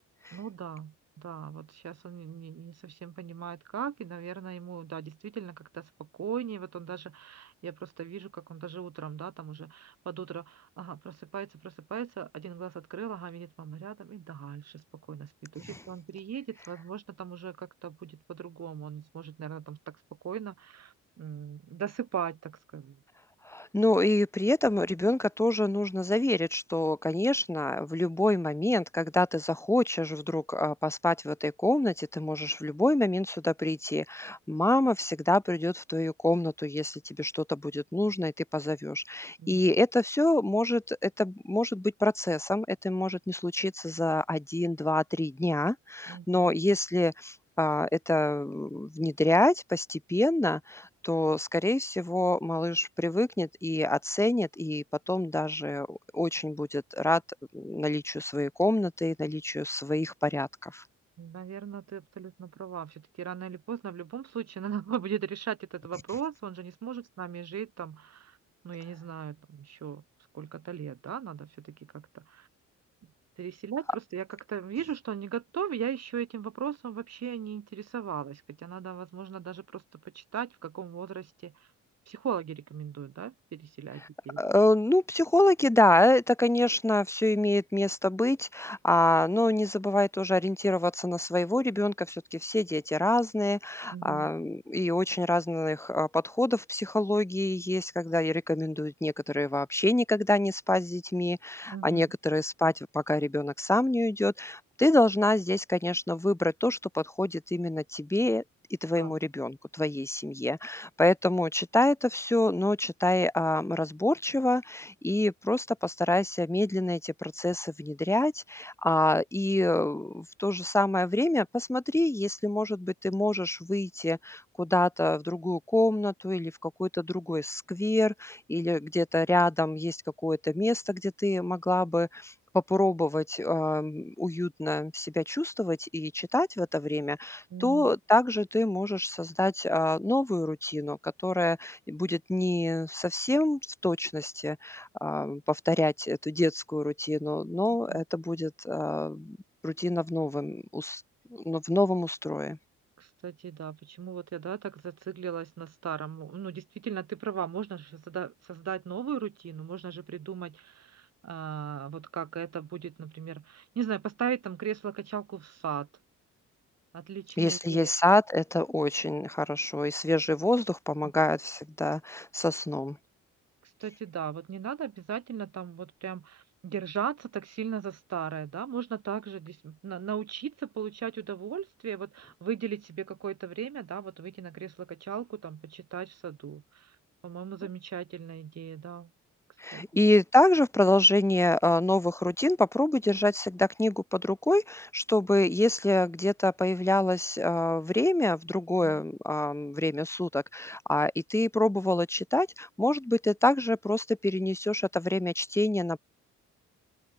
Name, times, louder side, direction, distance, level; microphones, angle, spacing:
voice 1, 0.3-14.8 15.1-20.0 20.2-23.0 39.4-39.6 46.1-46.5 61.2-68.4 68.6-70.0 70.3-72.5 73.4-81.5 82.1-84.4 93.9-94.3 101.7-102.1 109.0-109.1 137.5-137.9 147.9-148.0 153.0-165.9 166.9-167.9 173.8-186.9 187.2-189.1 189.7-189.9 198.8-199.0, right 8 dB, 55° right, 6.3 m, -37 dB
voice 2, 23.5-57.2 57.5-60.8 84.4-108.4 108.8-149.4 149.6-151.0 151.3-152.6 167.4-173.0 189.6-206.0, left 1 dB, 10° left, 3.7 m, -27 dB
cardioid pair, 90°, 30 cm